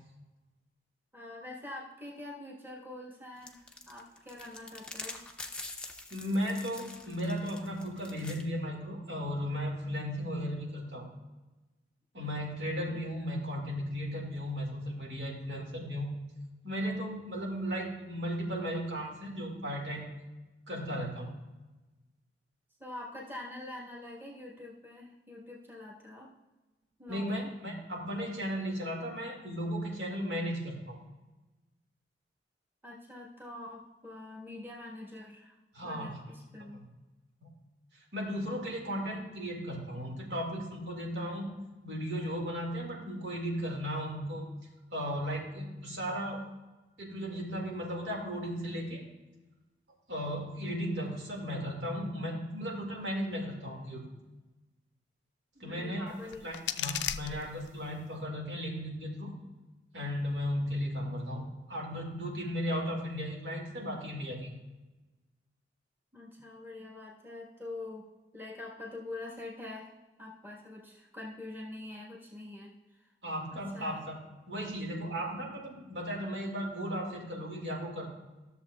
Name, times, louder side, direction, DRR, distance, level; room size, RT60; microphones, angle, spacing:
voice 1, 1.1-5.2 12.9-13.0 22.8-26.3 27.0-27.5 32.8-35.5 35.8-36.8 55.5-56.4 66.1-68.0 68.3-69.9 70.2-73.1 73.5-74.0, left 2 dB, 10° right, -4 dB, 1.4 m, -45 dB
sound 1, 3.4-8.4, left 2 dB, 5° left, 0.6 m, -45 dB
voice 2, 6.1-11.1 12.1-16.1 16.6-20.1 20.7-21.3 27.1-31.0 35.7-36.2 37.4-37.5 38.1-41.5 41.8-44.5 44.9-46.4 47.0-49.0 50.1-54.0 55.6-56.1 56.4-59.3 59.9-64.6 73.2-74.2 74.5-78.1, equal, 75° right, -1 dB, 2.1 m, -35 dB
sound 2, 56.1-58.1, left 10 dB, 70° left, 0.4 m, -37 dB
13.5 x 7.0 x 2.3 m, 1.1 s
head